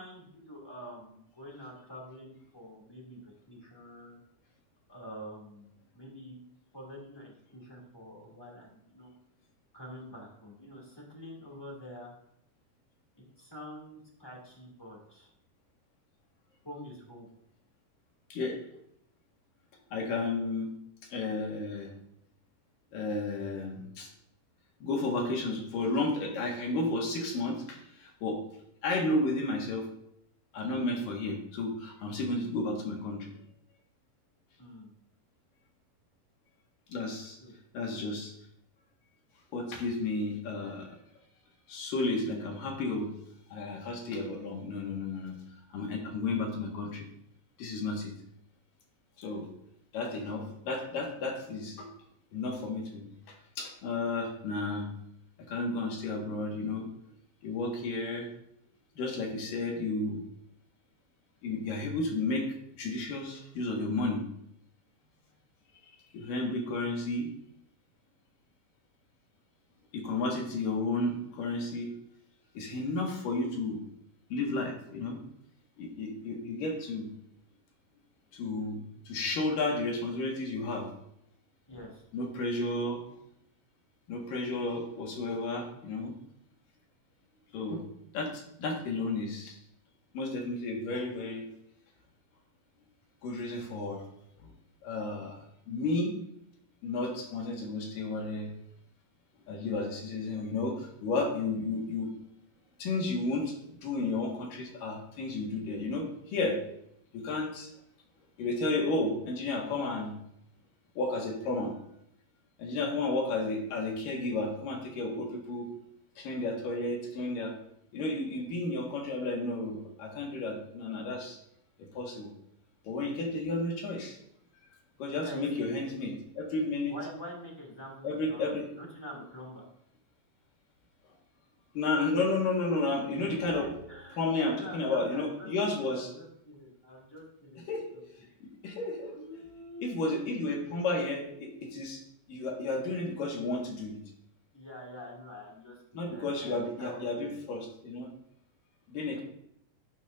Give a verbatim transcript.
mind, you know, um, going out traveling for maybe vacation, um, maybe forgetting your education for a while and you know coming back home. You know, settling over there. It sounds catchy, but home is home. Yeah, I can uh, uh, go for vacations for a long time. I can go for six months, but I know within myself I'm not meant for here, so I'm still going to go back to my country. That's that's just what gives me uh, solace. Like I'm happy. Oh, I, I can't stay here for long. No, no, no, no, no. I'm I'm going back to my country. This is not it. So that's enough. That that that is enough for me to. Uh, nah, I can't go and stay abroad. You know, you work here, just like you said. You you, you are able to make judicious use of your money. You earn big currency, you convert it to your own currency. It's enough for you to live life. You know, you, you, you you get to to to shoulder the responsibilities you have. Yes. No pressure, no pressure whatsoever. You know, so that that alone is most definitely a very very good reason for uh, me not wanting to go stay where I live as a citizen. You know, what you, you, you things you won't do in your own countries are things you do there. You know, here you can't. If they tell you, oh, engineer, come and work as a plumber. Engineer, come and work as a as a caregiver. Come and take care of old people, clean their toilets, clean their. You know, you, you be in your country and be like, no, I can't do that. No, no, that's impossible. But when you get there, you have no choice because you have to make your ends meet every minute, Why why make example every now? every. Don't you know I'm a plumber? No, no, no, no, no, no, no. You know the kind of plumbing I'm No, talking I'm about. just You I'm know, just yours kidding. I'm was just kidding. I'm just kidding. I'm just kidding. if was if you were a plumber here, it, it is you are, you are doing it because you want to do it, Yeah, yeah, I know. I'm just not kidding. I, because you I are you are, you are being forced. You know, being a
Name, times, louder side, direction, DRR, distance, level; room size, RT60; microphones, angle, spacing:
voice 1, 0.0-4.2 4.9-6.4 6.7-9.1 9.7-12.1 13.4-15.3 16.6-17.3 34.6-34.9 37.4-37.5 81.7-82.0 125.2-125.8 126.9-129.6 133.2-138.0 139.1-140.1 144.5-147.0 147.3-147.4 149.1-149.2, equal, 10° left, -3 dB, 1.9 m, -46 dB
voice 2, 19.9-20.7 21.1-21.9 22.9-24.1 24.8-28.4 28.8-29.9 30.5-33.3 36.9-37.4 37.7-38.3 39.5-41.0 41.7-43.1 43.5-45.4 45.7-47.0 47.6-48.1 49.2-49.5 49.9-51.9 52.3-54.9 55.5-56.9 57.4-58.3 59.0-60.2 61.4-64.2 65.9-67.3 69.9-71.9 72.5-73.8 74.3-75.2 75.8-77.1 78.3-80.9 81.7-81.8 82.1-83.0 84.1-86.1 87.5-87.8 88.1-89.6 90.1-91.4 93.2-94.0 94.8-96.2 96.8-98.5 99.5-102.1 102.8-103.5 103.8-106.6 107.1-107.7 108.4-110.1 111.0-111.7 112.6-115.7 116.2-117.5 117.9-121.4 121.9-122.3 122.8-124.2 125.0-127.1 128.0-128.6 131.7-133.8 134.1-136.1 137.6-137.9 138.6-139.2 139.8-142.0 142.3-144.0 145.9-148.1 148.9-149.2, left 2 dB, 70° left, 0 dB, 3.3 m, -32 dB
13.0 x 10.5 x 2.7 m, 0.74 s
omnidirectional pair, 4.3 m